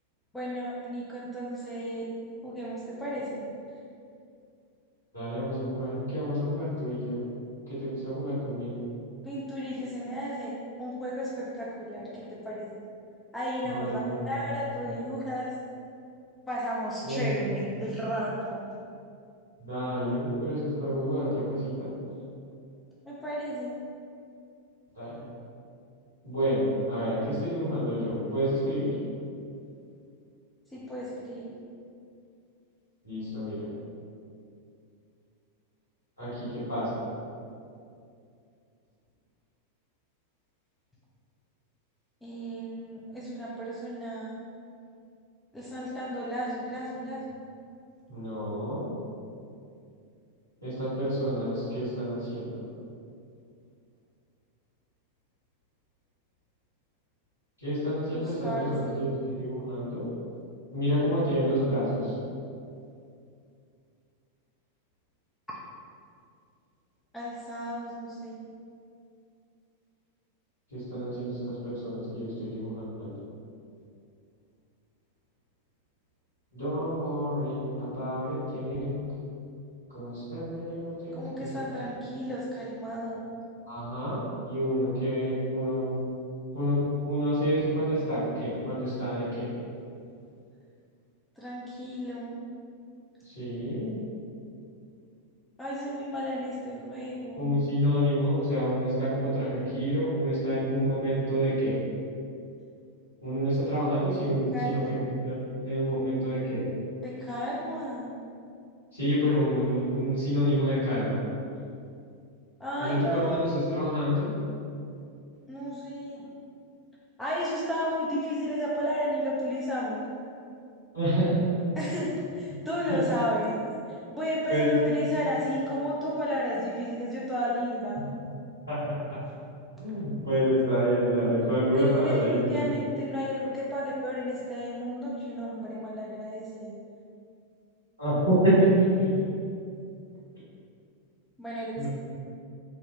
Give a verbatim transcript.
Bueno, Nico, entonces juguemos, ¿te parece? Dale, vamos a jugar. ¿Qué vamos a jugar tú y yo? ¿Qué te gusta jugar conmigo? Pinturillo se me hace un juego espectacular, ¿qué te parece? Adivinamos la Dale, palabra, tú dibujas, pasamos chévere el rato. dale, pero después podemos jugar otra cosita. Me parece. Dale. Bueno, a ver, ¿qué estoy dibujando yo? ¿Puedes escribir? Sí puedes escribir. Listo, mira. Aquí, ¿qué pasa? Em, es una persona saltando lazo, lazo, lazo. No, estas personas, ¿qué están haciendo? ¿Qué están haciendo estas personas Buscarse. que yo estoy dibujando? Mira cómo tienen los brazos. Alzados, no sé. ¿Qué están haciendo estas personas que yo estoy dibujando? Don't worry about a thing, 'cause everything Como que is están okay. tranquilos, calmados. Ajá, y uno que, uno, uno, uno hace eso cuando está, ¿qué? Cuando está de qué. Tranquilo. Sí, Ay, soy muy mala en este juego. un sinónimo, o sea, uno está como tranquilo, uno está en un momento de qué. Uno no está trabajando, sino, sino que Calma. uno está en un momento de qué. De calma. Sí, pero un, un sinónimo de calma. O Ay, sea, tú cuando no. no estás trabajando, No sé. Ay, eso estaba muy difícil, esa palabra ni la utilizamos. Tú lo sabes. Voy a empezar a pues, utilizar así como tú palabras difíciles, yo toda linda. pues está bien, dale. ¿Cuál De- colocabas ahí? definitivamente no hay algo que pague peor en este mundo que un hombre mal agradecido. Bueno, let's No.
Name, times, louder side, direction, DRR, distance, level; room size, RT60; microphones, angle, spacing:
voice 1, 0.3-2.1 2.4-3.5 9.2-10.5 10.8-12.8 13.3-15.5 16.5-18.7 23.1-23.8 30.7-31.5 42.2-44.4 45.5-47.4 58.1-59.1 67.1-68.5 81.1-83.3 91.4-92.4 95.6-97.5 104.5-105.0 107.0-108.1 112.6-113.5 115.5-116.3 117.2-120.0 121.8-128.0 131.7-136.7 141.4-141.9, equal, 5° left, -7 dB, 0.4 m, -33 dB
voice 2, 5.1-7.2 7.7-8.8 13.6-14.6 17.0-17.6 19.6-21.9 24.9-25.3 26.2-28.9 33.0-33.7 36.2-37.0 48.1-48.8 50.6-52.6 57.6-60.1 60.7-62.1 70.7-73.2 76.5-79.1 79.9-81.5 83.7-85.9 86.5-89.5 93.2-94.0 97.4-101.8 103.2-106.7 108.9-111.2 112.8-114.3 120.9-121.5 122.5-122.6 122.9-123.0 124.5-125.2 128.7-129.2 129.7-132.7 138.0-138.7 139.0-139.2 141.7-141.9, equal, 85° left, -16 dB, 1.2 m, -28 dB
3.7 x 2.0 x 2.6 m, 2.4 s
figure-of-eight pair, 90°, 0 cm